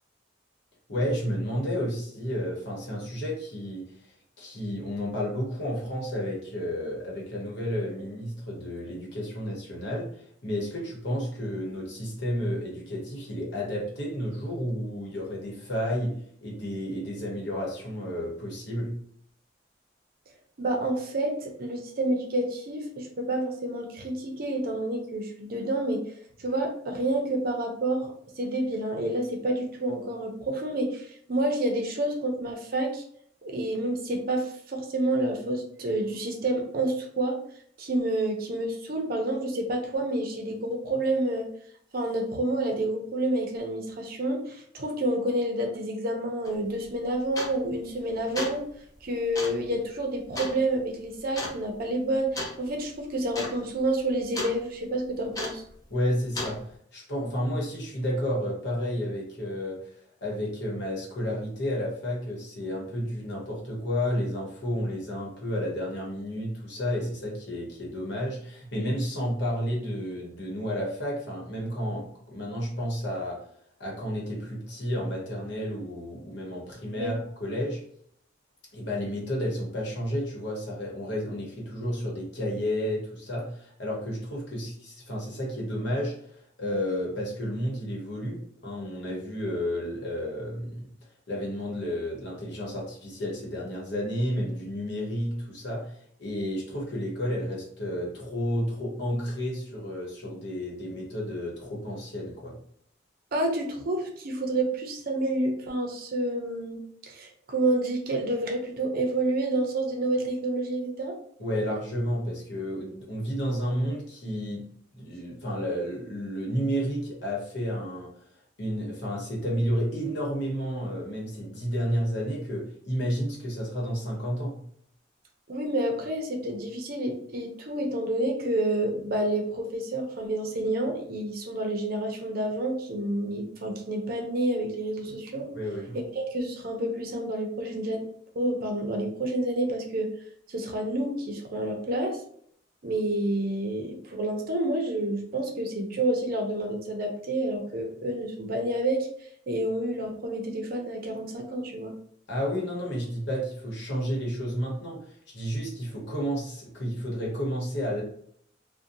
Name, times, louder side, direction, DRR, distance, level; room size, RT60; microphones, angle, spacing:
voice 1, 0.9-3.9 4.4-18.9 55.9-59.9 60.2-73.4 73.8-77.8 78.7-86.3 86.6-90.8 91.3-102.6 111.4-114.7 114.9-118.1 118.6-124.6 135.5-136.0 152.3-158.0, equal, 65° left, -3 dB, 1.0 m, -31 dB
voice 2, 20.6-26.1 26.4-33.0 33.4-37.4 37.8-41.5 41.9-48.6 49.0-55.6 76.9-77.2 103.3-111.2 125.5-135.5 135.9-138.0 138.3-140.1 140.5-142.2 142.8-151.9, right 1 dB, 50° right, 3 dB, 0.6 m, -29 dB
sound 1, 46.4-46.6 47.3-47.7 48.2-48.6 49.3-49.6 50.3-50.6 51.3-51.6 52.3-52.6 52.9-53.0 53.3-53.6 53.8-54.6 55.3-55.7 56.3-56.6, left 2 dB, 20° left, 0.6 m, -33 dB
2.6 x 2.1 x 2.6 m, 0.64 s
head